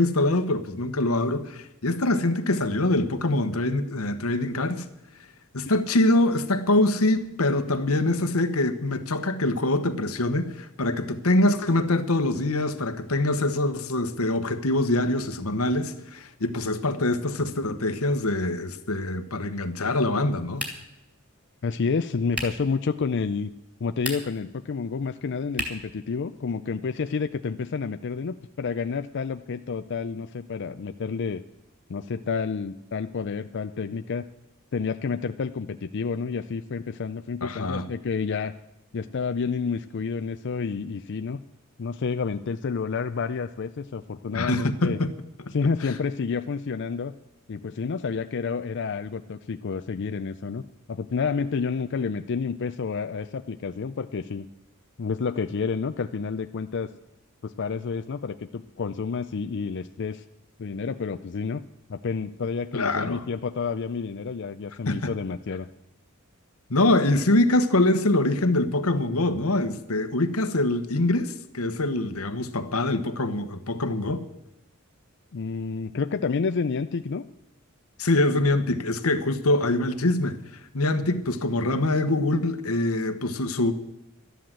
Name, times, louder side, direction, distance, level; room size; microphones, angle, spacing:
voice 1, 0.0-4.9 5.5-20.6 37.4-37.9 44.3-45.1 62.7-63.2 64.9-65.1 66.7-74.3 78.0-80.4 80.7-83.7, left 2 dB, 90° left, 1.2 m, -24 dB
sound 1, 20.5-21.0 22.3-22.7 23.9-24.5 25.5-25.9, equal, 5° right, 2.7 m, -33 dB
voice 2, 21.6-23.5 23.8-31.4 31.9-34.3 34.7-38.5 38.9-41.4 41.8-45.0 45.5-47.1 47.5-50.6 50.9-54.5 55.0-56.9 57.4-60.2 60.6-61.6 61.9-65.7 75.3-77.2, left 5 dB, 55° left, 0.5 m, -29 dB
13.0 x 10.5 x 7.5 m
head